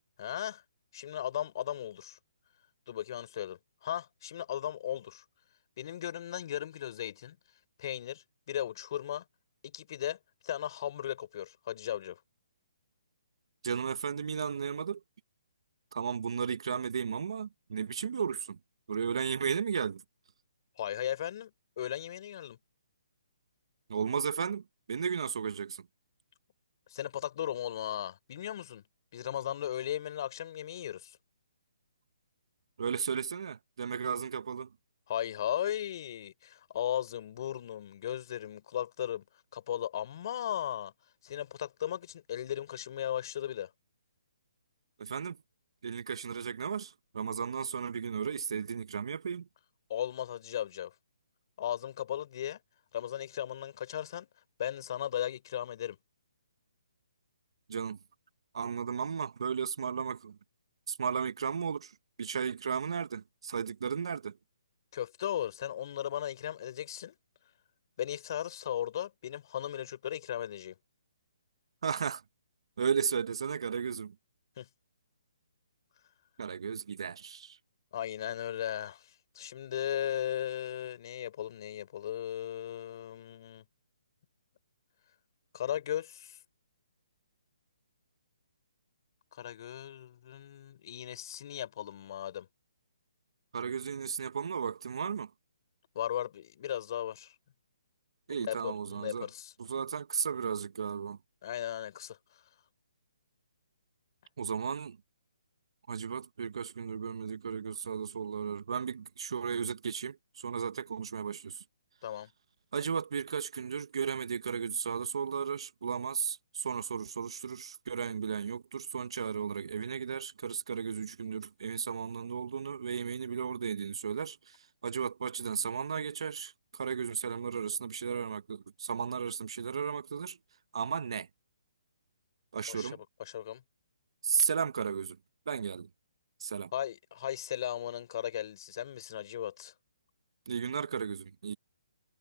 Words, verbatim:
Ha? Şimdi adam adam oldur. Dur bakayım onu söyledim. Ha? Şimdi adam oldur. Benim görümden yarım kilo zeytin, peynir, bir avuç hurma, iki pide, bir tane hamburger kopuyor. Hacı Cavcav. Canım efendim yine anlayamadım. Tamam bunları ikram edeyim ama ne biçim bir oruçsun? Buraya öğlen yemeğine mi geldin? Hay hay efendim. Öğlen yemeğine geldim. Olmaz efendim. Beni de günah sokacaksın. Seni pataklarım oğlum ha. Bilmiyor musun? Biz Ramazan'da öğle yemeğini akşam yemeği yiyoruz. Öyle söylesene. Demek ağzın kapalı. Hay hay. Ağzım, burnum, gözlerim, kulaklarım kapalı ama seni pataklamak için ellerim kaşınmaya başladı bile. Efendim, dilini kaşındıracak ne var? Ramazandan sonra bir gün uğra istediğin ikramı yapayım. Olmaz Hacı Cavcav. Ağzım kapalı diye Ramazan ikramından kaçarsan ben sana dayak ikram ederim. Canım, anladım ama böyle ısmarlamak, ısmarlama ikram mı olur? Bir çay ikramı nerede? Saydıkların nerede? Köfte olur. Sen onları bana ikram edeceksin. Ben iftarı sahurda benim hanım ile çocuklara ikram edeceğim. Öyle söylesene Karagöz'üm. Hı. Karagöz gider. Aynen öyle. Şimdi ne yapalım ne yapalım? Karagöz. Karagöz'ün iğnesini yapalım madem. Karagöz'ün iğnesini yapalım da vaktin var mı? Var var biraz daha var. İyi Bunu tamam o zaman. yaparız. Bu zaten kısa birazcık galiba. Aynen aynen kısa. O zaman Hacivat birkaç gündür görmediği Karagöz sağda solda arar. Ben bir şu oraya özet geçeyim. Sonra zaten konuşmaya başlıyorsun. Tamam. Hacivat birkaç gündür göremediği Karagöz'ü sağda solda arar. Bulamaz. Sonra sorur soruşturur. Gören bilen yoktur. Son çare olarak evine gider. Karısı Karagöz'ü üç gündür evin samanlığında olduğunu ve yemeğini bile orada yediğini söyler. Hacivat bahçeden samanlığa geçer. Karagöz'ün selamları arasında bir şeyler aramaktadır. Samanlar arasında bir şeyler aramaktadır. Ama ne? Başlıyorum. Başla, bak, başla bakalım. Selam Karagöz'üm. Ben geldim. Selam. Hay hay selamının kara kellesi sen misin Hacivat? İyi günler Karagöz'üm. İyi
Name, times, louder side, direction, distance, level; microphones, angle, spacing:
voice 1, 0.2-0.6 0.9-2.2 2.9-5.2 5.8-7.4 7.8-9.2 9.6-10.2 10.4-12.2 20.8-22.6 26.9-28.8 29.1-31.2 35.1-39.2 39.5-40.9 41.2-43.7 49.9-50.9 51.6-52.6 52.9-54.3 54.6-56.0 64.9-67.1 68.0-70.7 74.6-74.7 77.9-79.1 79.3-83.6 85.5-86.4 89.4-92.5 95.9-97.3 98.3-99.5 101.4-102.4 112.0-112.3 132.7-132.9 133.2-133.6 136.7-139.7, left 10 dB, 40° left, 4.6 m, -36 dB
voice 2, 13.6-15.0 15.9-18.6 18.9-20.0 23.9-25.9 32.8-34.7 45.0-45.4 45.8-49.5 57.7-58.0 58.5-60.4 60.9-61.9 62.2-64.4 71.8-72.2 72.8-74.1 76.4-77.6 93.5-95.3 98.3-99.3 99.6-101.2 104.4-105.0 105.9-111.6 112.7-124.6 124.8-130.4 130.7-131.3 132.5-133.0 134.2-135.2 135.5-135.9 136.4-136.7 140.5-141.6, right 6 dB, 65° right, 1.2 m, -34 dB
hypercardioid pair, 160°, 3 cm